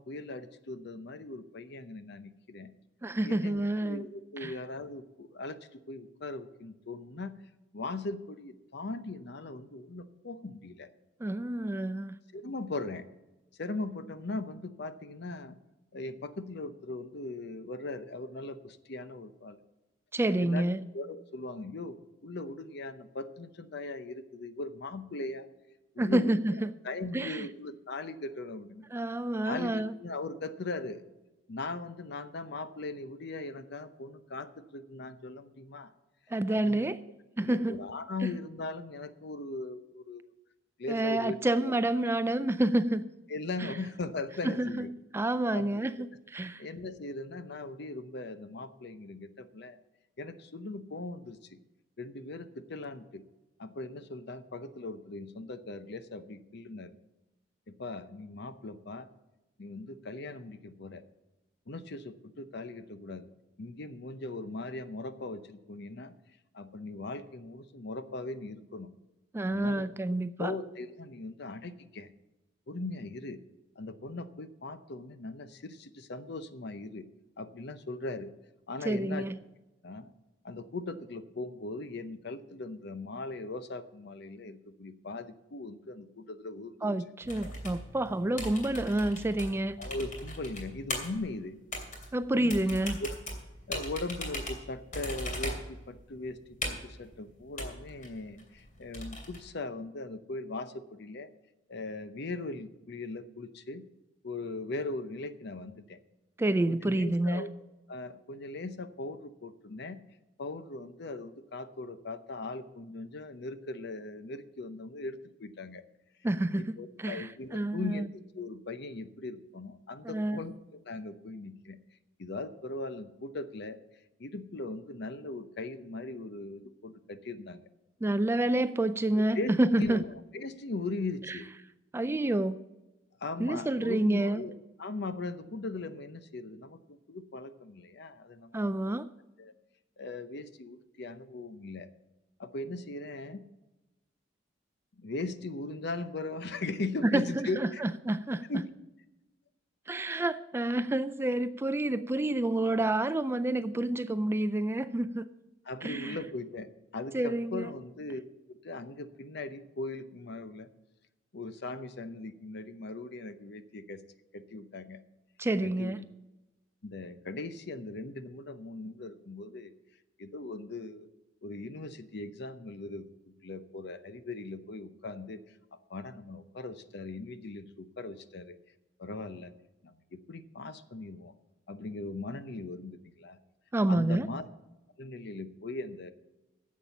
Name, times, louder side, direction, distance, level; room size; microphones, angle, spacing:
voice 1, 0.0-2.7 3.2-7.3 7.7-10.9 12.3-13.0 13.6-15.6 15.9-19.6 20.3-20.6 20.9-22.0 22.2-25.5 25.9-26.4 26.8-28.9 29.4-31.0 31.5-35.9 36.5-36.8 37.4-40.3 40.8-41.7 43.3-44.9 45.5-45.8 46.6-49.8 50.2-51.6 52.0-53.2 53.6-56.9 57.7-59.1 59.6-61.0 61.7-63.3 63.6-66.1 66.5-68.9 69.5-69.9 70.4-72.1 72.7-73.4 73.8-77.1 77.4-78.3 78.7-79.3 79.8-80.1 80.4-86.9 89.8-91.6 92.3-92.7 93.0-93.1 93.7-96.4 96.7-101.3 101.7-103.8 104.2-106.0 106.7-107.5 107.9-110.0 110.4-115.8 116.6-120.5 120.9-121.8 122.2-123.8 124.2-127.7 129.1-129.5 129.8-131.5 133.2-134.5 134.8-138.7 139.4-139.5 140.0-141.9 142.4-143.4 145.0-147.8 148.5-148.7 155.7-156.7 156.9-158.2 158.5-160.7 161.3-164.0 164.3-165.0 165.6-166.1 166.8-169.7 170.2-171.1 171.4-175.4 175.7-178.6 179.0-179.5 179.8-181.3 181.7-183.4 183.9-184.5 185.0-186.1, left 2 dB, 60° left, 0.7 m, -39 dB
voice 2, 3.0-4.0 4.4-4.5 11.2-12.2 20.1-20.8 26.0-26.7 27.1-27.5 28.9-30.0 36.3-37.0 37.4-37.9 38.2-38.3 40.9-43.0 43.6-43.8 44.4-44.9 45.1-46.6 69.3-70.5 78.8-79.4 86.8-89.8 92.1-93.0 106.4-107.4 116.2-118.1 120.0-120.4 128.0-130.0 131.3-131.4 131.9-132.6 133.4-134.4 138.5-139.1 147.0-148.4 149.9-155.3 155.8-156.2 157.1-157.7 165.4-166.0 183.7-184.3, right 1 dB, 15° right, 0.3 m, -29 dB
sound 1, 87.2-99.4, left 1 dB, 45° left, 2.8 m, -39 dB
10.5 x 7.5 x 7.0 m
head